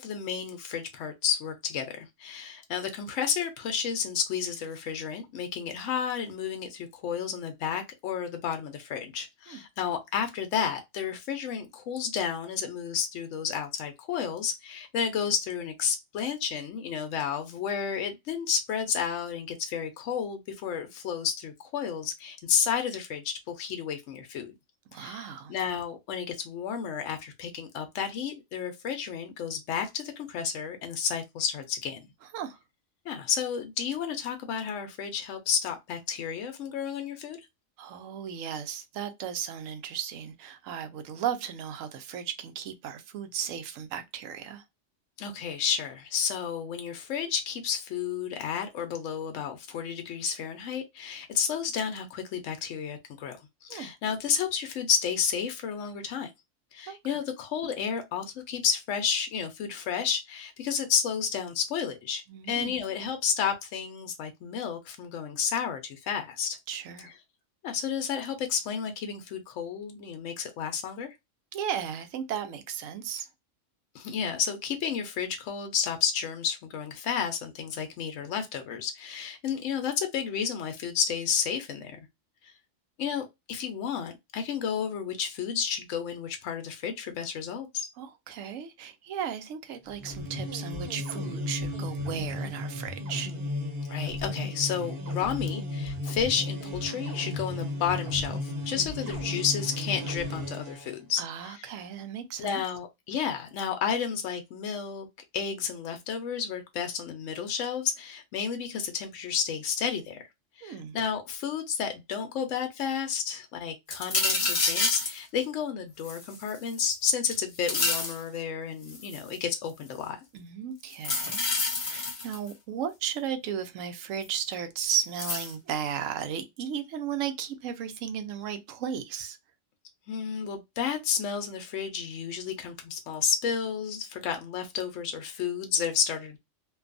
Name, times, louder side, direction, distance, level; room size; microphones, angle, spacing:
voice 1, 0.0-24.5 25.0-32.0 33.1-37.4 45.2-56.3 56.7-66.6 67.6-71.1 73.9-82.1 82.4-82.5 83.0-87.9 93.9-101.7 102.4-105.1 105.3-110.2 110.6-120.2 130.1-136.4, left 7 dB, 75° left, 0.9 m, -31 dB
voice 2, 24.9-25.5 32.3-32.6 37.8-44.6 53.7-53.9 56.9-57.1 62.3-62.8 66.7-67.1 71.5-73.3 88.0-93.3 101.2-102.6 110.6-111.0 120.3-121.5 121.8-129.4, right 8 dB, 90° right, 1.0 m, -35 dB
sound 1, 89.9-100.9, left 1 dB, 55° right, 1.0 m, -34 dB
sound 2, 113.9-115.2 116.0-116.9 117.3-118.2 118.9-119.3 120.9-122.5 124.2-124.3 125.2-125.5, left 3 dB, 40° left, 0.5 m, -28 dB
2.6 x 2.3 x 2.4 m
omnidirectional pair, 1.3 m